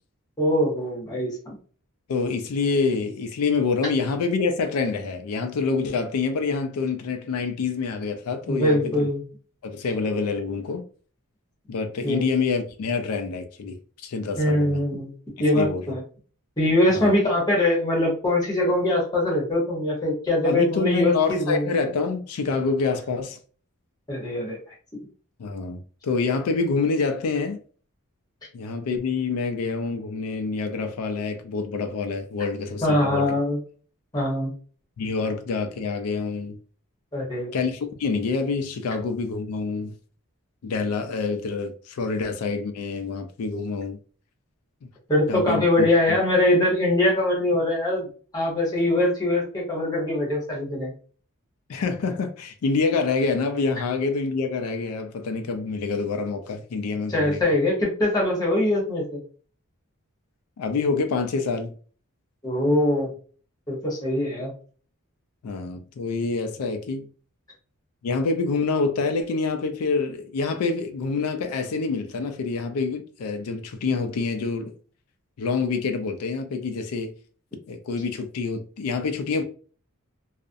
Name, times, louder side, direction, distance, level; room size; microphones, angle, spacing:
voice 1, 0.4-1.5 8.5-9.2 12.0-12.2 14.4-15.1 15.4-16.0 16.6-21.7 24.1-25.0 32.8-33.6 34.1-34.5 37.1-37.5 45.1-50.9 57.1-59.2 62.4-63.1 63.7-64.5, left 1 dB, 15° left, 0.8 m, -22 dB
voice 2, 2.1-9.1 9.6-10.8 11.7-13.8 14.0-14.8 15.5-15.8 16.9-17.1 20.4-23.4 25.4-27.6 28.5-33.3 35.0-36.6 37.5-39.9 40.6-44.0 45.3-46.2 51.7-57.4 60.6-61.7 65.4-67.1 68.0-74.7 75.4-77.1 77.7-79.4, left 4 dB, 80° left, 0.4 m, -26 dB
2.4 x 2.0 x 2.5 m
head